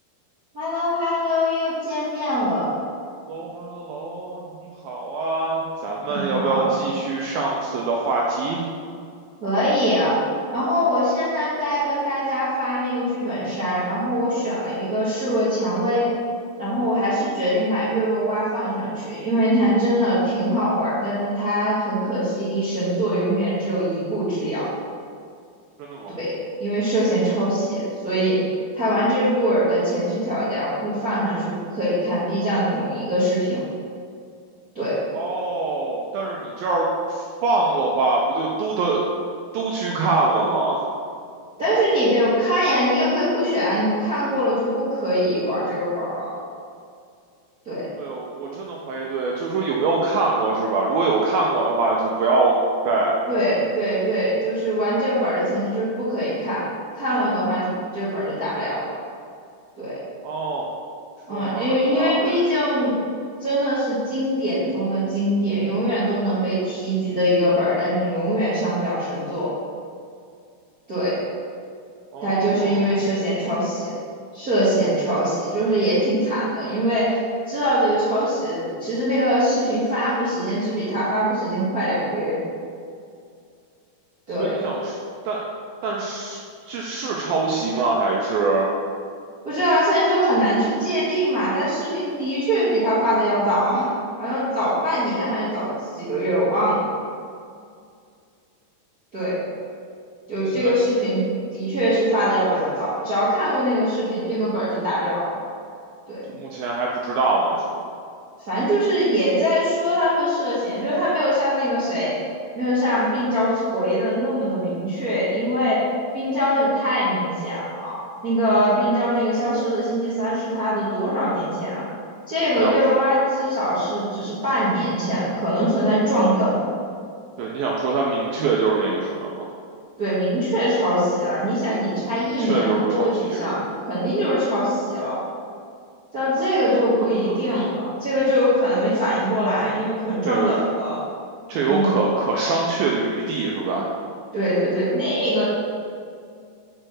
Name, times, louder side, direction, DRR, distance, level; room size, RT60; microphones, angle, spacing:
voice 1, 0.5-2.7 6.1-6.7 9.4-10.2 10.5-16.1 16.6-24.7 26.1-26.3 26.6-28.4 28.7-33.6 34.7-35.0 41.6-46.3 47.6-47.8 53.3-56.6 56.9-58.8 59.8-60.0 61.3-63.0 63.4-69.5 70.9-71.2 72.2-73.9 74.3-77.2 77.5-82.4 84.3-84.5 89.4-93.9 94.2-96.9 99.1-99.4 100.3-101.2 101.5-105.4 106.1-106.2 108.4-112.1 112.5-115.9 116.1-118.0 118.2-121.9 122.3-126.7 130.0-133.6 133.9-135.2 136.1-141.0 141.7-142.0 144.3-145.4, equal, 65° right, -12 dB, 0.8 m, -22 dB
voice 2, 3.3-8.6 25.8-26.1 35.1-39.0 39.5-40.8 48.0-52.6 52.9-53.2 60.2-60.7 61.3-62.4 72.1-73.0 84.4-85.0 85.3-85.4 85.8-86.4 86.7-88.7 100.5-100.6 106.3-107.9 122.6-122.8 127.4-129.4 132.4-133.6 136.4-136.5 137.0-137.4 140.3-140.5 141.5-143.9, right 3 dB, 90° right, -2 dB, 2.1 m, -24 dB
6.6 x 4.5 x 6.2 m, 2.3 s
omnidirectional pair, 4.8 m